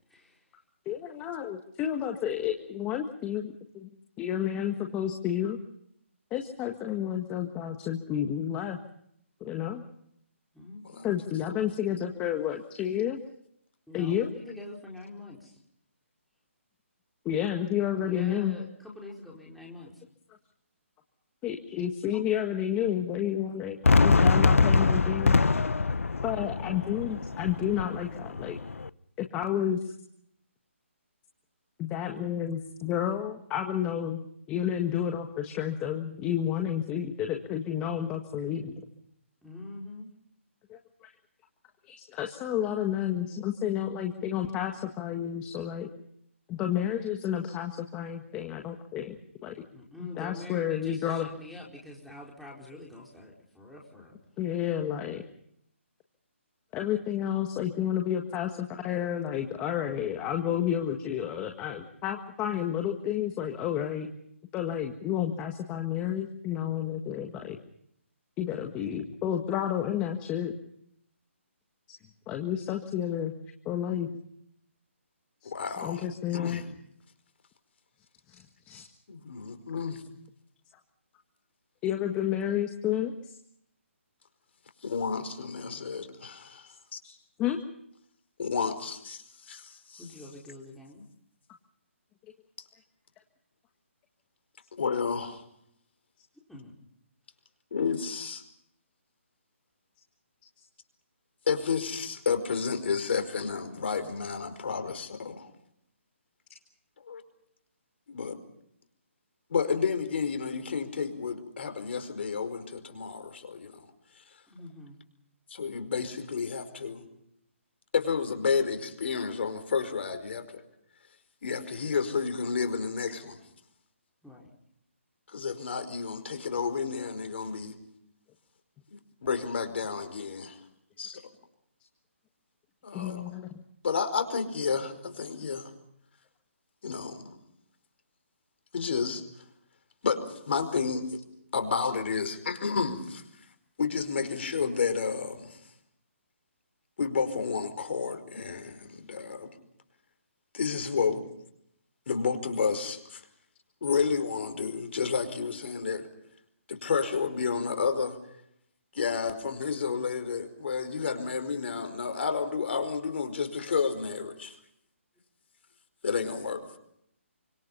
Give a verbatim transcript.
Yeah, no, too about to once you your man proposed to you, it's hard for anyone to about just be left, you know? Because y'all been together for what, two years? No, a year? We've been together for nine months. Yeah, and he already yeah, knew. A couple days ago made nine months. You see, he already knew what he wanted. He said, I'm not playing no games. But I do, I do not like that. Like, if I was that man's girl, I would know you didn't do it off the strength of you wanting to. You did it because you know I'm about to leave you. Mm-hmm. That's how a lot of men, once they know, like, they gonna pacify you. So, like, but marriage isn't a pacifying thing, I don't think. Like, mm-hmm. That's where you draw the... me up because now the problem's really gonna start. For real, for real. Yeah, like, everything else, like, you want to be a pacifier, like, all right, I'll go here with you. Uh, I, pacifying little things, like, all right, but, like, you won't pacify marriage? No, nigga, like, you gotta be full throttle in that shit. Like, we stuck together for life. Wow. I'm just saying. You ever been married since? Once, and that's it. Hmm? Once. Would you ever do it again? Well, hmm. it's if it's uh, present itself in the right manner, probably so. But but and then again, you know, you can't take what happened yesterday over until tomorrow. So you know, mm-hmm. So you basically have to. If it was a bad experience on the first ride, you have to you have to heal so you can live in the next one. Right. Because if not, you're gonna take it over in there, and they're gonna be breaking back down again. So, uh, but I, I think yeah, I think yeah, you know, it's just. But my thing about it is, we're just making sure that uh, we both on one accord, and uh, this is what the both of us really want to do. Just like you were saying, that the pressure would be on the other guy from his old lady that, well, you got to marry me now. No, I don't do. I won't do no just because marriage. That ain't gonna work.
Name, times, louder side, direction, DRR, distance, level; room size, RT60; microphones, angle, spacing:
voice 1, 0.1-0.4 10.5-11.1 13.9-15.6 18.0-20.0 39.4-40.1 49.7-54.2 90.0-91.0 96.3-96.7 114.5-115.0 124.2-124.5, left 2 dB, ahead, -5 dB, 4.7 m, -45 dB
voice 2, 0.9-3.9 4.2-5.6 6.3-8.8 9.4-9.8 11.0-13.2 13.9-14.3 17.3-18.6 21.4-23.8 24.0-25.4 26.2-28.6 29.2-29.8 31.8-34.2 34.5-38.7 40.7-40.8 41.9-45.9 46.5-49.2 49.4-49.6 50.0-51.3 54.4-55.2 56.7-64.1 64.5-67.6 68.4-70.5 72.3-73.3 73.7-74.1 75.8-76.7 78.3-78.8 81.8-83.1 87.0-87.1 87.4-87.6 132.9-133.5, left 10 dB, 15° left, 4 dB, 1.7 m, -30 dB
Fireworks, 23.8-28.9, left 4 dB, 85° left, 0.9 m, -23 dB
voice 3, 75.5-76.0 76.3-76.6 79.1-80.0 84.8-87.0 88.4-90.0 94.8-95.4 97.7-98.4 101.5-105.5 107.1-107.2 108.1-108.4 109.5-113.7 115.5-117.0 117.9-120.6 121.4-123.4 125.3-127.7 128.9-130.6 131.0-131.3 132.8-133.2 133.8-135.7 136.8-137.3 138.7-139.2 140.0-141.2 141.5-143.2 143.8-145.6 147.0-149.5 150.5-151.3 152.1-153.2 153.8-156.1 156.7-158.2 158.9-164.5 166.0-166.6, left 5 dB, 55° left, 7 dB, 4.9 m, -31 dB
27.5 x 25.5 x 5.7 m, 0.74 s
hypercardioid pair, 155°, 7 cm